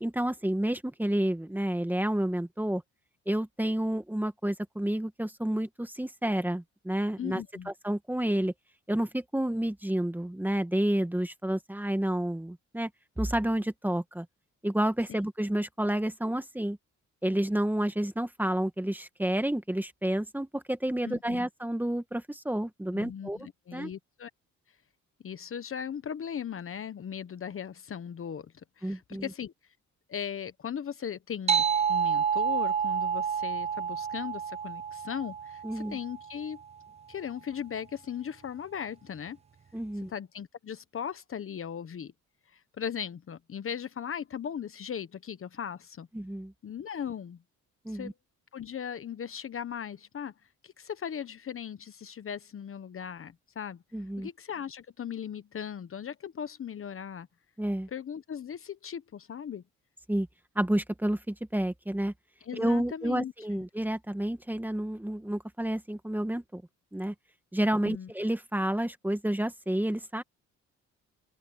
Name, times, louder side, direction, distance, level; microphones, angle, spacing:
voice 1, 0.0-2.8 3.3-7.4 7.8-8.5 8.9-12.9 13.2-14.3 14.6-16.8 17.2-23.9 28.8-29.2 35.6-36.0 39.7-40.1 46.1-46.5 47.9-48.1 53.9-54.3 57.6-57.9 60.1-60.3 60.6-62.1 62.5-66.6 66.9-67.1 67.5-70.2, right 1 dB, 5° right, 1.7 m, -30 dB
voice 2, 7.2-7.7 21.0-21.4 22.9-24.3 25.2-29.5 30.1-36.6 37.1-39.4 40.1-42.1 42.5-46.1 46.6-47.4 47.9-48.1 48.5-50.3 50.6-53.8 54.2-57.3 57.9-59.6 62.4-63.6 67.8-68.1, left 8 dB, 45° left, 1.1 m, -38 dB
sound 1, 31.5-36.5, right 7 dB, 20° right, 0.3 m, -29 dB
cardioid pair, 90°, 30 cm